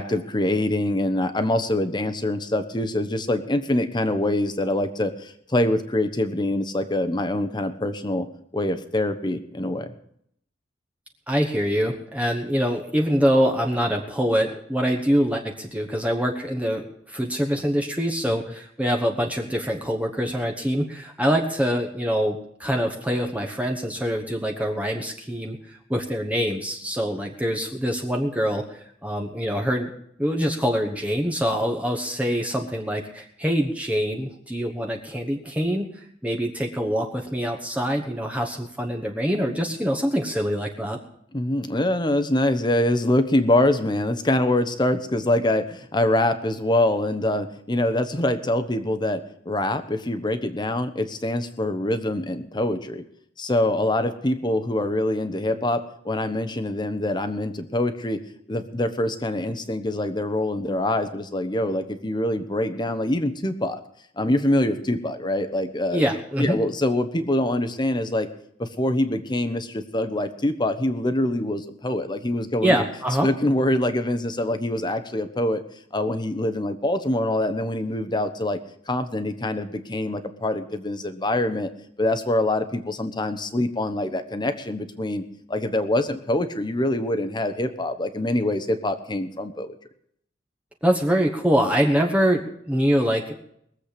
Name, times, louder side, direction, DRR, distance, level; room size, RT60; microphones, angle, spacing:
voice 1, 0.0-8.3 8.5-9.9 18.3-18.4 41.3-53.0 53.4-58.2 58.5-63.8 64.2-66.0 66.4-68.3 68.6-72.8 73.2-75.6 75.9-78.6 78.9-81.7 82.0-89.7, left 1 dB, 25° left, 9 dB, 1.1 m, -24 dB
voice 2, 11.3-28.6 29.0-29.9 30.2-35.9 36.2-41.0 65.9-66.6 72.6-73.3 90.8-93.5, equal, 10° right, 2 dB, 1.2 m, -24 dB
22.0 x 7.8 x 5.0 m, 0.69 s
head